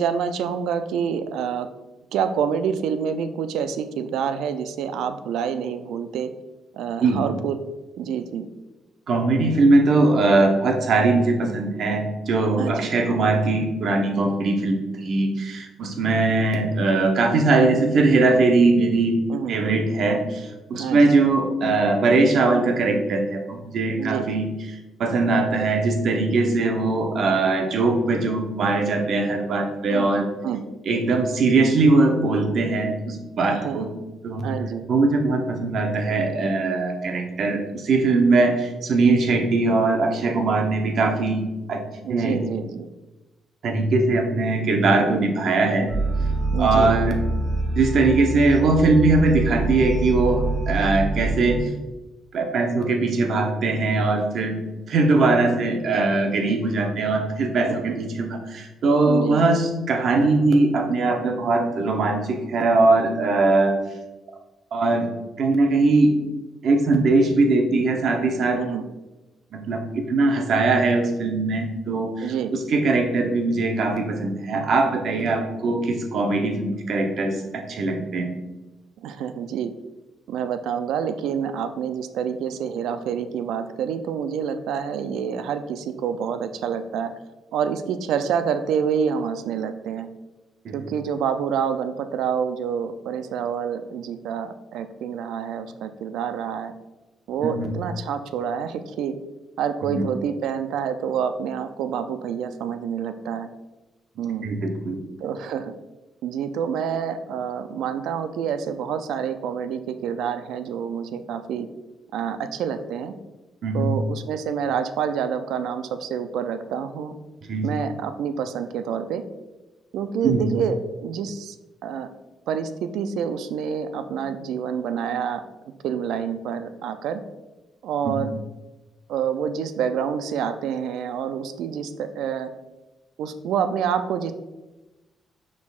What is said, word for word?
जानना चाहूँगा कि अ, क्या कॉमेडी फ़िल्म में भी कुछ ऐसी किरदार है जिसे आप भुलाए नहीं भूलते अ, और जी, पूर जी, जी। कॉमेडी फ़िल्में तो अ, बहुत सारी मुझे पसंद हैं, जो अच्छा, अक्षय कुमार की पुरानी कॉमेडी फ़िल्म थी, उसमें अ, काफ़ी सारे जैसे फिर हेरा-फेरी मेरी हुँ, हुँ। फ़ेवरेट है। उसमें अच्छा, जो अ, परेश रावल का कैरेक्टर है, वो मुझे जी। काफ़ी पसंद आता है, जिस तरीके से वो अ, जोक पे जोक मारे जाते हैं हर बात पे हुँ, और हुँ। एकदम सीरियसली वो बोलते हैं उस बात को, तो हाँ जी। वो मुझे बहुत पसंद आता है अ, कैरेक्टर। उसी फ़िल्म में सुनील शेट्टी और अक्षय कुमार ने भी काफ़ी अच्छे जी, जी, जी। तरीके से अपने किरदार को निभाया है जी। और जिस तरीके से वो फ़िल्म भी हमें दिखाती है कि वो अ, कैसे प पैसों के पीछे भागते हैं और फिर फिर दोबारा से अ, गरीब हो जाते हैं और फिर पैसों के पीछे भा तो जी। वह स कहानी ही अपने आप में बहुत रोमांचक है और अ, और कहीं न कहीं एक संदेश भी देती है, साथ ही साथ हुँ, हुँ। मतलब इतना हँसाया है उस फ़िल्म ने, तो जी। उसके कैरेक्टर भी मुझे काफ़ी पसंद है। आप बताइए आपको किस कॉमेडी फ़िल्म के कैरेक्टर्स अच्छे लगते हैं? जी, मैं बताऊँगा लेकिन आपने जिस तरीके से हेरा-फेरी की बात करी तो मुझे लगता है ये हर किसी को बहुत अच्छा लगता है और इसकी चर्चा करते हुए ही हम हँसने लगते हैं। क्योंकि बिल्कुल। जो बाबू राव, गणपत राव, जो परेश रावल जी का एक्टिंग रहा है, उसका किरदार रहा है, हुँ, वो हुँ। इतना छाप छोड़ा है कि हर हुँ, कोई हुँ। धोती पहनता है तो वो अपने आप को बाबू भैया समझने लगता है। हुँ, जी, बिल्कुल। तो जी, तो मैं अ, मानता हूँ कि ऐसे बहुत सारे कॉमेडी के किरदार हैं जो मुझे काफ़ी अ, अच्छे लगते हैं। हुँ, तो हुँ। उसमें से मैं राजपाल यादव का नाम सबसे ऊपर रखता हूँ, जी, जी। मैं अपनी पसंद के तौर पे। क्योंकि हुँ, हुँ। देखिए जिस अ, परिस्थिति से उसने अपना जीवन बनाया फ़िल्म लाइन पर आकर हुँ, और हुँ। अ, वो जिस बैकग्राउंड से आते हैं और उसकी जिस त अ, उस वो अपने आप को जिस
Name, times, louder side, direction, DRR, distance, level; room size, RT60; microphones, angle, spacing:
voice 1, 0.0-1.7 2.1-6.3 6.7-7.6 8.0-8.5 12.6-12.9 19.3-19.8 20.8-21.1 23.9-24.3 29.9-30.7 33.5-33.8 34.4-34.9 42.0-42.9 46.5-47.0 57.7-58.0 59.1-59.5 68.6-68.9 72.2-72.5 79.0-79.7 80.3-87.1 87.5-90.1 90.7-96.7 97.3-99.2 99.6-103.5 104.2-104.5 105.2-105.7 106.2-111.7 112.1-113.1 113.7-117.1 117.6-119.2 119.9-121.6 121.8-122.1 122.5-125.4 125.8-127.2 127.8-128.3 129.1-132.5 133.2-134.3, right 7 dB, 85° right, 10 dB, 0.3 m, -27 dB
voice 2, 9.1-19.1 19.5-24.5 25.0-30.3 30.9-33.9 34.2-34.5 34.9-41.4 41.7-41.8 42.1-42.4 43.6-45.9 46.6-47.2 47.7-51.7 52.3-54.6 54.9-63.8 64.7-65.1 65.4-66.1 66.6-68.6 69.5-72.3 72.5-78.3 90.6-90.7 97.4-97.7 99.8-100.1 104.4-105.0 113.6-113.9 117.5-117.8 120.2-120.4 128.0-128.2, right 3 dB, 60° right, 3 dB, 0.8 m, -21 dB
sound 1, 45.9-51.6, right 2 dB, 40° right, 1.5 m, -25 dB
6.0 x 3.6 x 2.4 m, 1.1 s
cardioid pair, 90°, 0 cm